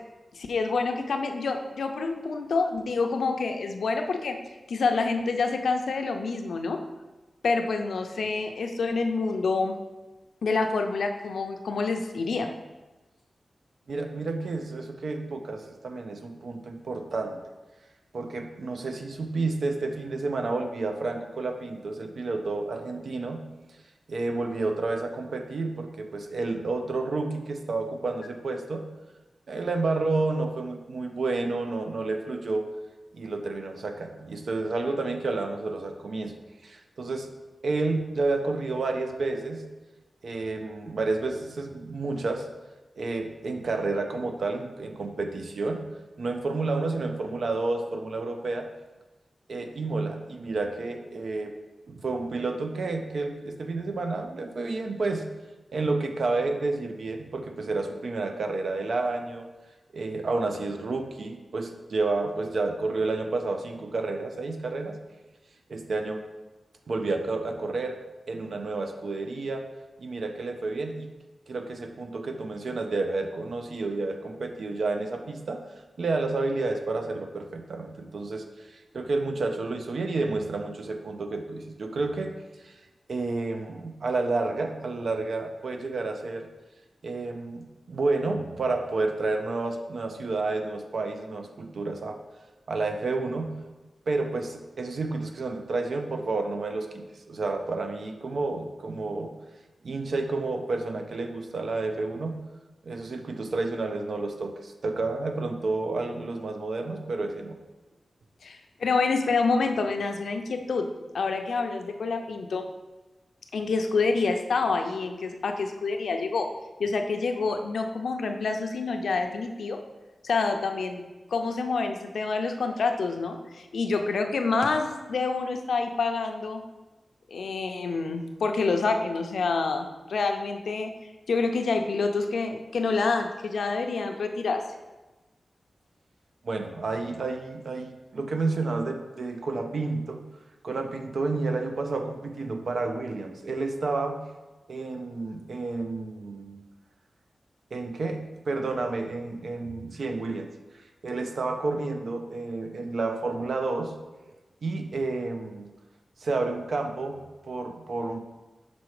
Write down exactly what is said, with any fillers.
sí es bueno que cambie. Yo, yo por un punto digo como que es bueno porque quizás la gente ya se canse de lo mismo, ¿no? Pero pues no sé, esto en el mundo de la fórmula, ¿cómo, cómo les iría? Mira, mira que eso, eso que tocas también es un punto importante, porque no sé si supiste, este fin de semana volvía Franco Colapinto, es el piloto argentino, eh, volvía otra vez a competir porque pues el otro rookie que estaba ocupando ese puesto, eh, la embarró, no fue muy, muy bueno, no, no le fluyó y lo terminaron sacando. Y esto es algo también que hablábamos nosotros al comienzo. Entonces, él ya había corrido varias veces, eh, varias veces, muchas, eh, en carrera como tal, en competición, no en Fórmula uno, sino en Fórmula dos, Fórmula Europea, eh, Imola. Y mira que eh, fue un piloto que, que este fin de semana le fue bien, pues, en lo que cabe decir bien, porque pues era su primera carrera del año, eh, aún así es rookie, pues lleva, pues ya corrió el año pasado cinco carreras, seis carreras, este año volvió a, a correr en una nueva escudería y mira que le fue bien. Y creo que ese punto que tú mencionas de haber conocido y haber competido ya en esa pista le da las habilidades para hacerlo perfectamente. Entonces creo que el muchacho lo hizo bien y demuestra mucho ese punto que tú dices. Yo creo que eh, a la larga, a la larga puede llegar a ser eh, bueno para poder traer nuevas, nuevas ciudades, nuevos países, nuevas culturas a, a la F uno. Pero pues esos circuitos que son de tradición, por favor no me los quites. O sea, para mí como, como hincha y como persona que le gusta la F uno, esos circuitos tradicionales no los toques. Toca de pronto algunos los más modernos, pero ese no. Pero bueno, espera un momento, me nace una inquietud. Ahora que hablas de Colapinto, ¿en qué escudería estaba y en qué, a qué escudería llegó? Y o sea, que llegó no como un reemplazo, sino ya definitivo. O sea, también cómo se mueve este tema de los contratos, ¿no? Y yo creo que más de uno está ahí pagando eh, porque lo saquen. O sea, realmente yo creo que ya hay pilotos que, que no la dan, que ya deberían retirarse. Bueno, ahí, ahí, ahí lo que mencionabas de, de Colapinto. Colapinto venía el año pasado compitiendo para Williams. Él estaba en... en ¿En qué? Perdóname, en, en, sí, en Williams. Él estaba corriendo eh, en la Fórmula dos y eh, se abre un campo por, por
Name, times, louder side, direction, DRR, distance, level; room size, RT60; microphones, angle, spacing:
voice 1, 0.3-4.4 4.7-6.8 7.4-9.7 10.4-12.5 108.4-110.9 111.1-112.7 113.5-116.5 116.8-119.8 120.2-121.0 121.3-126.6 127.3-130.9 131.3-134.6, left 4 dB, 90° left, 5 dB, 0.6 m, -27 dB
voice 2, 13.9-17.4 18.1-23.5 24.1-28.9 29.5-32.7 33.1-36.4 36.6-37.3 37.6-39.7 40.2-42.5 43.0-48.7 49.5-51.5 51.9-55.3 55.7-59.5 59.9-65.0 65.7-66.2 66.9-68.0 68.3-69.7 70.0-71.1 71.5-82.8 83.1-86.5 87.0-92.2 92.7-93.6 94.1-99.4 99.8-102.5 102.8-107.6 136.4-140.2 140.6-144.3 144.7-146.6 147.7-150.5 151.0-154.0 154.6-155.7 156.2-158.2, right 3 dB, 70° right, 5 dB, 0.6 m, -30 dB
6.1 x 4.1 x 4.7 m, 1.1 s
wide cardioid pair, 115°, 0 cm